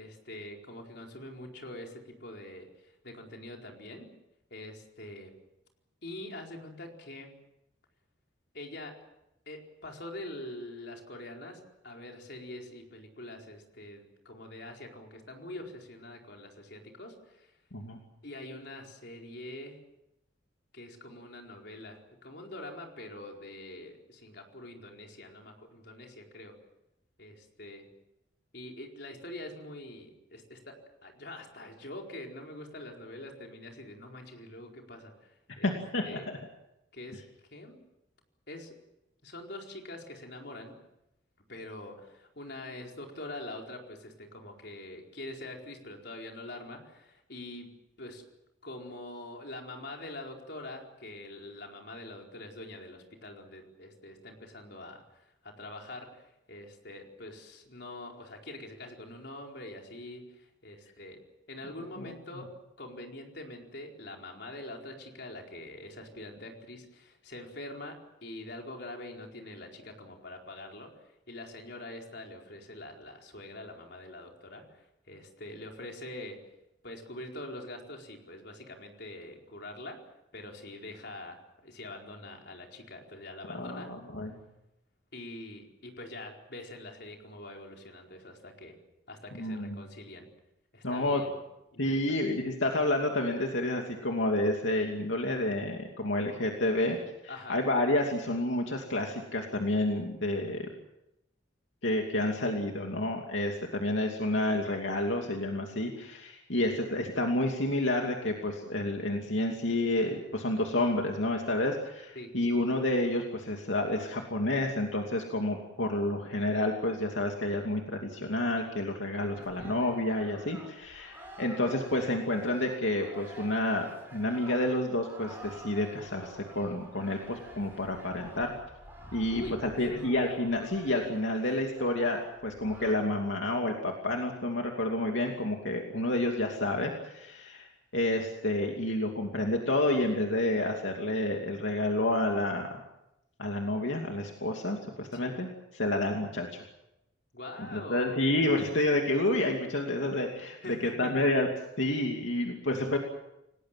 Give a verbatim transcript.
este, como que consume mucho este tipo de, de contenido también. Este, y hace cuenta que ella eh, pasó de las coreanas a ver series y películas este, como de Asia, como que está muy obsesionada con los asiáticos. Ujú. Y hay una serie que es como una novela, como un drama, pero de Singapur o Indonesia, no me acuerdo, Indonesia creo. Este, y, y la historia es muy, es- está, yo hasta yo que no me gustan las novelas terminé así de no manches y luego qué pasa. Este, que es que es, son dos chicas que se enamoran, pero una es doctora, la otra pues este como que quiere ser actriz pero todavía no la arma y pues como la mamá de la doctora, que la mamá de la doctora es dueña del hospital donde este, está empezando a, a trabajar, este, pues no, o sea, quiere que se case con un hombre y así, este, en algún momento, convenientemente, la mamá de la otra chica, la que es aspirante a actriz, se enferma y de algo grave y no tiene la chica como para pagarlo. Y la señora esta le ofrece, la, la suegra, la mamá de la doctora, este, le ofrece pues cubrir todos los gastos y pues básicamente curarla, pero si deja, si abandona a la chica, entonces ya la abandona. Ah, ouais. Y, y pues ya ves en la serie cómo va evolucionando eso hasta que, hasta que se Mm. reconcilian. Está bien No, sí, interesante. estás hablando también de series así como de ese índole, de como L G T B. Hay Ajá. varias y son muchas clásicas también de que, que han salido, ¿no? Este también es una, El Regalo se llama así, y este está muy similar de que pues el, en sí en sí, eh, pues son dos hombres, ¿no? Esta vez, y Sí. uno de ellos pues es, ah, es japonés, entonces como por lo general pues ya sabes que ella es muy tradicional, que los regalos para la novia y así, entonces pues se encuentran de que pues una, una amiga de los dos pues decide casarse con, con él pues como para aparentar. Y pues al, Uy, fin- y al final, sí, y al final de la historia pues como que la mamá o el papá, no, no me recuerdo muy bien, como que uno de ellos ya sabe, este, y lo comprende todo y en vez de hacerle el regalo a la, a la novia, a la esposa supuestamente, sí. se la da al muchacho. Entonces, ¡Wow! sí, por eso te digo de que, uy, hay muchas de esas de, de que están medias, sí, y pues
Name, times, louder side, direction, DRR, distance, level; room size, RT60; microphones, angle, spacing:
voice 1, 0.0-4.1 4.5-5.3 6.0-7.3 8.5-8.9 9.5-17.5 18.2-19.8 20.7-26.5 27.2-27.9 28.5-35.1 35.6-36.3 36.9-37.2 37.5-37.8 38.5-38.7 39.2-40.8 41.5-47.7 48.0-48.2 48.6-61.2 61.5-62.5 62.8-70.9 71.3-76.4 76.8-80.0 80.3-83.9 85.1-88.8 89.1-90.3 90.7-91.4 91.7-92.1 97.3-97.6 112.1-112.3 119.4-119.7 129.3-130.0 145.1-145.3 147.3-148.2 150.6-151.3, left 1 dB, 55° left, 1 dB, 4.6 m, -44 dB
voice 2, 35.6-36.2 62.0-62.1 83.5-84.4 89.3-89.8 90.8-91.2 91.8-97.0 97.2-100.7 101.8-128.5 129.1-142.7 143.4-145.5 145.7-146.6 147.7-150.6 150.8-151.5 151.8-153.0, left 1 dB, 75° left, 2 dB, 2.7 m, -29 dB
sound 1, 119.3-132.9, right 1 dB, 10° right, 5.9 m, -49 dB
29.0 x 19.0 x 7.6 m, 0.88 s
head